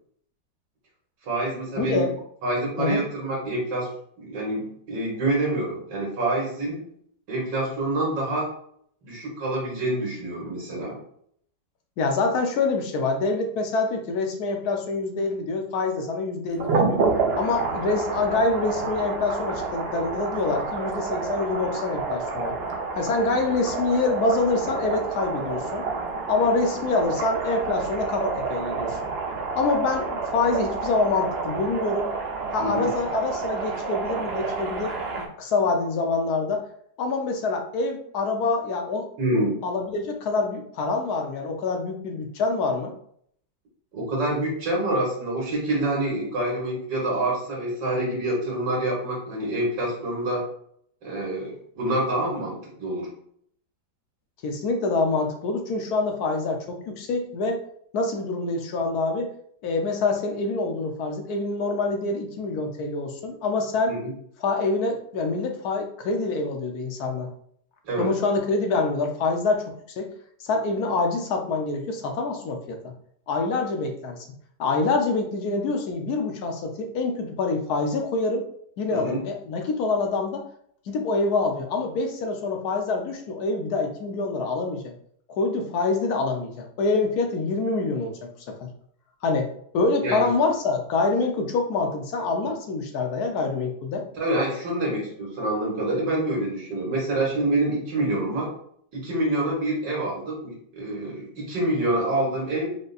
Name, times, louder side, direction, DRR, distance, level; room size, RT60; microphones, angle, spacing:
voice 1, 1.2-2.1 2.4-3.9 4.2-6.8 7.3-8.5 9.0-11.0 32.6-32.9 39.2-39.6 43.9-50.4 51.0-53.1 63.9-64.1 67.8-68.1 78.9-79.2 90.0-90.3 94.2-98.5 98.9-102.8, right 1 dB, 90° right, -5 dB, 2.2 m, -26 dB
voice 2, 1.8-2.1 2.8-3.0 12.0-17.0 17.4-22.5 22.9-25.8 26.3-29.1 29.5-32.1 32.5-36.6 37.0-39.1 39.6-42.9 54.4-57.6 57.9-59.3 59.6-63.9 64.4-67.3 68.0-69.6 70.0-70.1 70.4-72.9 73.3-74.2 74.6-78.4 78.8-80.4 80.9-84.9 85.3-88.7 89.2-94.0, left 3 dB, 65° left, 3 dB, 1.2 m, -26 dB
sound 1, 16.6-35.3, right 4 dB, 60° right, 0.6 m, -29 dB
5.2 x 2.2 x 3.9 m, 0.65 s
omnidirectional pair, 1.9 m